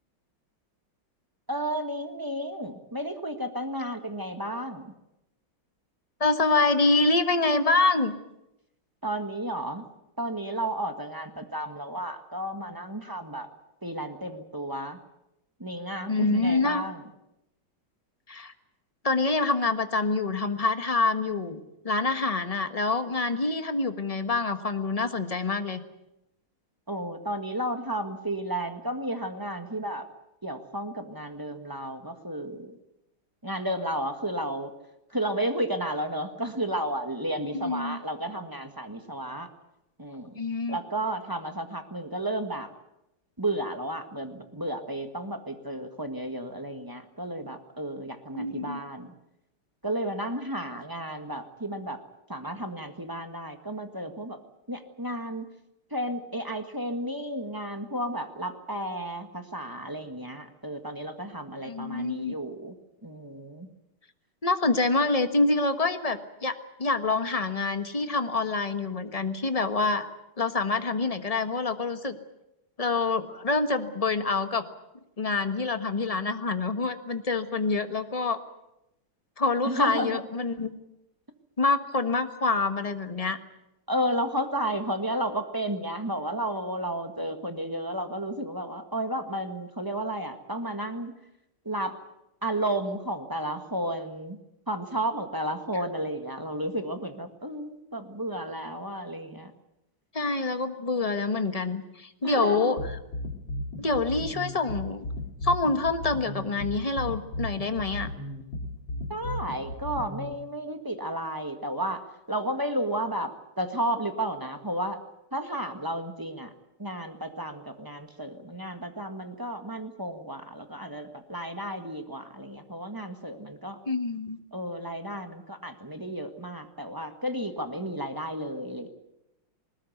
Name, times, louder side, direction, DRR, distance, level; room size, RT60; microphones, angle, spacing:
voice 1, 1.5-4.9 9.0-9.8 10.2-13.5 13.8-15.0 15.6-17.0 26.9-30.0 30.4-32.8 33.4-34.7 35.1-39.5 40.0-40.4 40.7-42.7 43.4-49.1 49.8-52.0 52.3-54.4 54.7-55.5 55.9-62.7 63.0-63.7 79.6-80.2 83.9-91.1 91.6-92.0 92.4-94.4 94.7-99.5 102.2-102.8 109.1-112.0 112.3-113.3 113.6-115.0 115.3-116.5 116.8-123.8 124.5-128.9, right 1 dB, 10° right, 7 dB, 1.5 m, -32 dB
voice 2, 6.2-8.2 16.1-16.8 18.3-18.5 19.0-25.8 37.5-38.0 40.4-40.8 48.3-48.8 61.6-62.3 64.4-66.5 66.8-70.1 70.4-72.1 72.8-74.6 75.2-78.4 79.4-80.8 81.6-83.4 100.1-102.8 103.8-105.0 105.4-108.1 123.9-124.4, left 3 dB, 20° left, 9 dB, 1.2 m, -26 dB
sound 1, 102.8-110.3, equal, 60° left, 3.5 m, -35 dB
20.5 x 19.5 x 9.3 m, 0.87 s
omnidirectional pair, 2.3 m